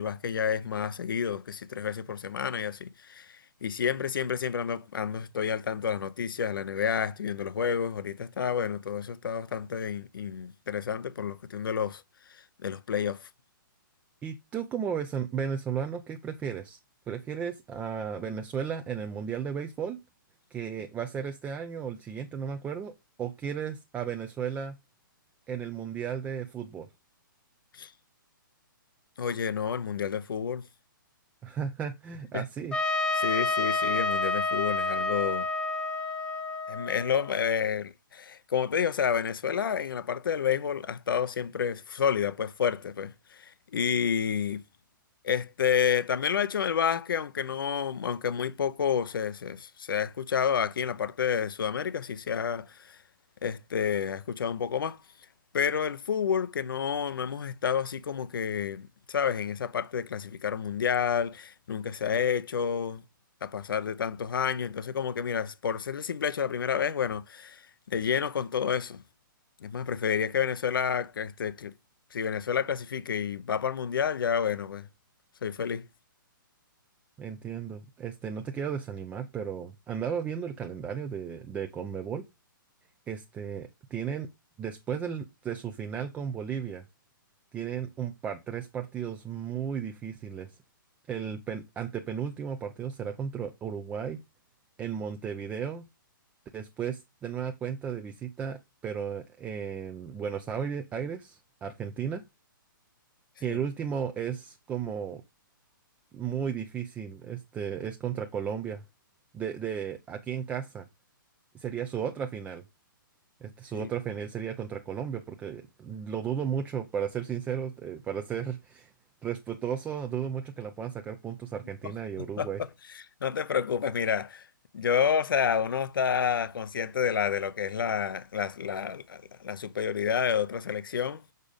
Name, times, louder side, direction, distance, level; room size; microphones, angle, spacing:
voice 1, 0.0-12.0 12.6-13.2 27.8-27.9 29.2-30.6 32.3-32.4 33.1-35.5 36.7-44.6 45.2-53.0 53.4-55.0 55.5-63.0 63.4-67.6 67.9-69.0 69.6-71.7 72.1-74.9 75.4-75.9 103.5-103.6 113.7-113.9 122.2-122.5 123.2-124.5 124.7-131.2, left 7 dB, 75° left, 0.8 m, -29 dB
voice 2, 14.2-16.8 17.1-20.0 20.5-24.8 25.5-26.9 31.4-32.8 33.1-33.2 77.2-82.3 83.1-84.3 84.6-86.9 87.5-90.6 91.1-94.2 94.8-95.9 96.5-102.2 103.4-105.2 106.1-108.8 109.3-110.9 111.5-112.6 113.4-118.9 119.2-122.6, right 7 dB, 10° right, 0.5 m, -34 dB
Trumpet, 32.7-37.5, left 3 dB, 5° left, 1.1 m, -29 dB
6.7 x 5.1 x 5.2 m
hypercardioid pair, 155°, 11 cm